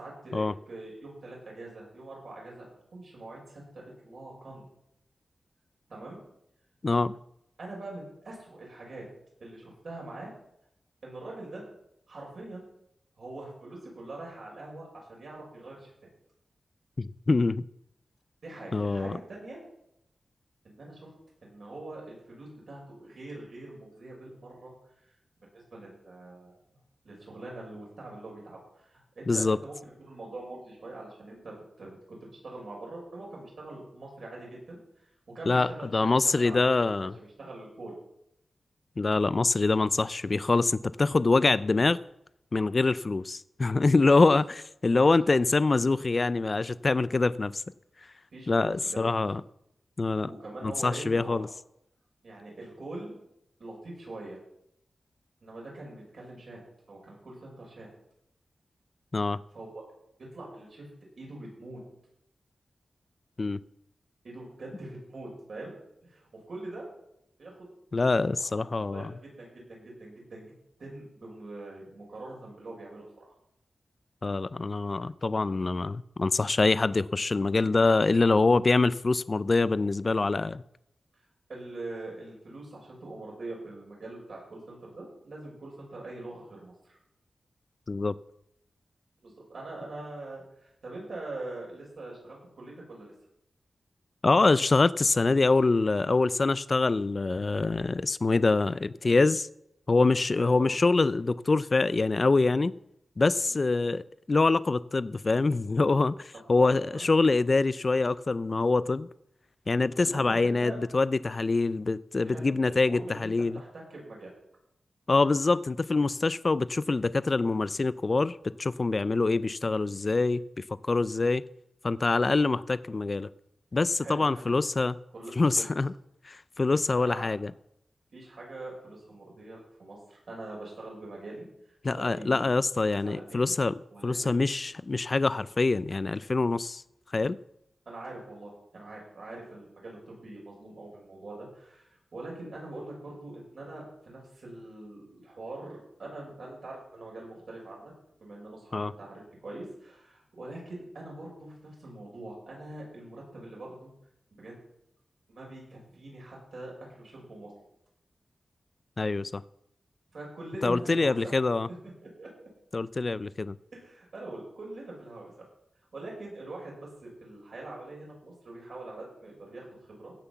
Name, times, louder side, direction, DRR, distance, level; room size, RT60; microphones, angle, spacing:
voice 1, 0.0-2.6 2.9-4.6 5.9-6.2 7.6-9.0 9.4-10.3 11.0-11.6 12.1-12.7 13.2-15.9 18.4-19.6 20.6-21.1 21.4-24.7 25.5-26.6 27.0-32.2 32.4-38.0 45.4-45.5 48.3-49.0 50.3-51.5 52.2-53.2 53.6-54.4 55.4-56.6 56.9-57.9 59.5-59.8 60.2-60.9 61.2-61.8 64.2-65.7 66.0-66.9 67.4-67.6 68.4-68.5 68.8-73.3 81.5-87.0 89.2-93.1 100.4-100.8 103.4-103.6 106.6-107.1 110.0-110.8 112.2-114.3 124.0-124.5 125.1-125.7 127.0-127.3 128.1-131.5 131.9-132.5 132.8-133.5 133.9-134.4 137.9-147.9 148.2-153.9 154.4-154.6 155.3-157.5 160.1-161.4 162.0-162.5 163.7-165.3 165.9-170.1, right 2 dB, 60° right, -3 dB, 6.0 m, -43 dB
voice 2, 6.8-7.2 17.0-17.7 18.7-19.2 29.3-29.6 35.5-37.2 39.0-42.0 42.5-47.6 48.5-49.4 50.0-50.3 50.6-51.5 59.1-59.4 63.4-63.6 67.9-69.1 74.2-80.6 87.9-88.1 94.2-99.5 99.9-102.7 103.2-109.1 109.7-113.6 115.1-120.5 120.8-121.4 121.8-123.3 123.7-125.0 125.4-125.9 126.3-127.5 131.8-136.8 137.1-137.4 148.7-148.9 159.0-159.4 160.6-161.7 162.7-163.6, left 3 dB, 35° left, 17 dB, 0.4 m, -25 dB
16.5 x 6.0 x 7.0 m, 0.78 s
wide cardioid pair, 165°, 0 cm